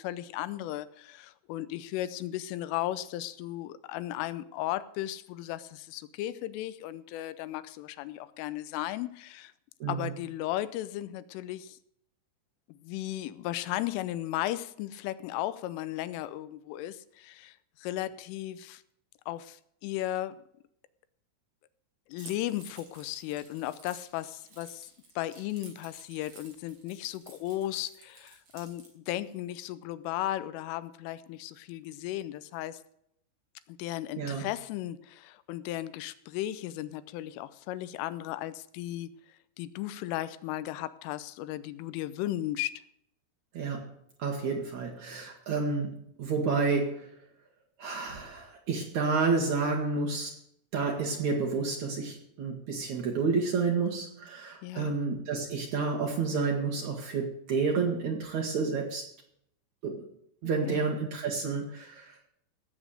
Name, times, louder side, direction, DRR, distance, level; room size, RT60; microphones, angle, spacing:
voice 1, 0.0-9.5 9.9-11.8 12.7-18.8 19.3-20.4 22.1-24.9 25.2-32.8 33.8-39.1 39.6-42.8 54.6-54.9 60.6-60.8, left 14 dB, 80° left, 14 dB, 3.1 m, -35 dB
Keys jangling, 22.2-28.9, right 4 dB, 40° right, 4.5 m, -53 dB
voice 2, 43.5-43.9 44.2-47.1 47.8-50.4 50.7-59.0 59.8-60.0 60.4-62.1, right 4 dB, 70° right, 1 dB, 1.7 m, -30 dB
17.0 x 7.1 x 6.4 m, 0.73 s
omnidirectional pair, 5.9 m